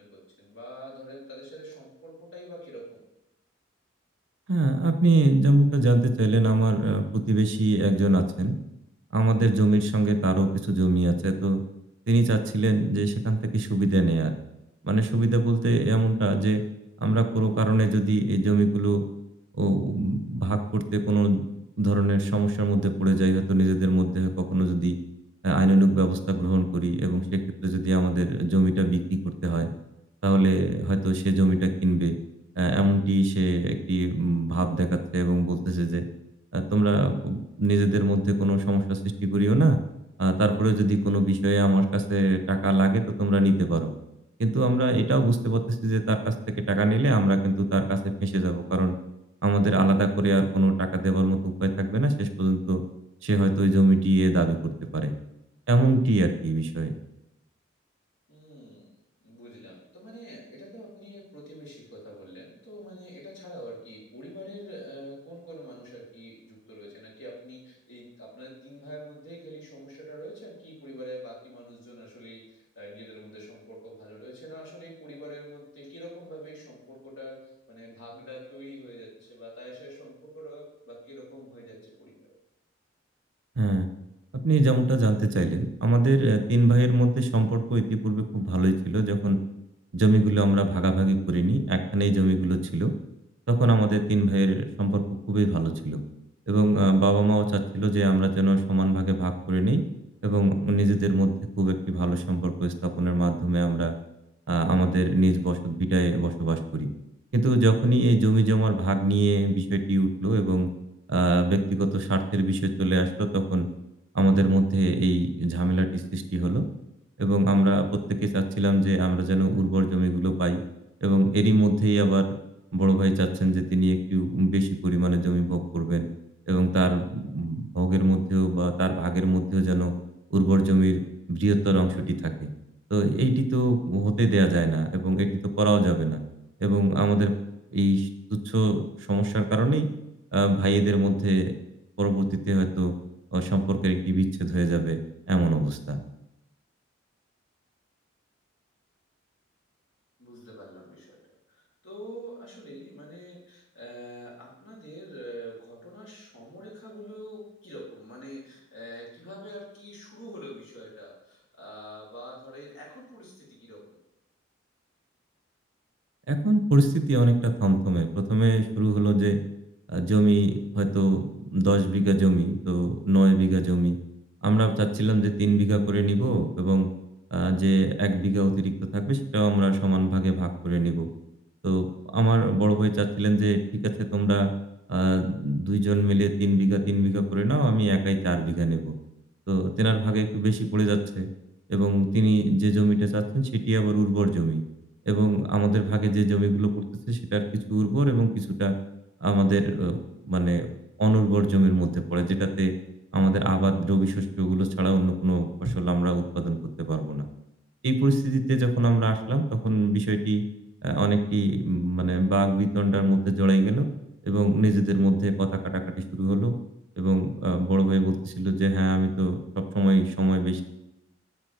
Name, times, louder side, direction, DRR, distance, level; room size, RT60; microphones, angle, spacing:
voice 1, 0.0-3.0 58.3-58.9 59.2-82.4 150.2-151.2 151.5-164.0, equal, 75° left, -4 dB, 3.0 m, -44 dB
voice 2, 4.5-8.6 9.1-11.6 12.1-14.3 14.8-16.6 17.0-19.0 19.6-21.4 21.8-25.0 25.4-29.7 30.2-32.1 32.6-36.0 36.5-39.8 40.2-43.9 44.4-46.3 46.7-48.9 49.4-52.8 53.2-55.1 55.7-56.9 83.6-83.9 84.3-89.4 89.9-92.9 93.5-96.0 96.5-99.8 100.2-103.9 104.5-106.9 107.3-110.7 111.1-113.7 114.1-116.7 117.2-120.6 121.0-122.3 122.7-126.1 126.5-129.9 130.3-131.0 131.3-132.5 132.9-135.3 135.6-136.2 136.6-137.3 137.7-139.9 140.3-141.5 142.0-142.9 143.3-145.0 145.3-146.0 166.3-169.4 169.9-174.0 174.4-176.9 177.3-181.1 181.6-181.9 182.1-184.5 184.9-188.9 189.5-191.3 191.7-194.6 195.1-198.7 199.2-200.7 201.0-202.7 203.1-207.3 207.8-210.4 210.8-213.9 214.2-215.8 216.1-216.5 217.0-220.6, right 2 dB, 80° right, 8 dB, 0.7 m, -23 dB
7.7 x 7.3 x 3.3 m, 0.87 s
head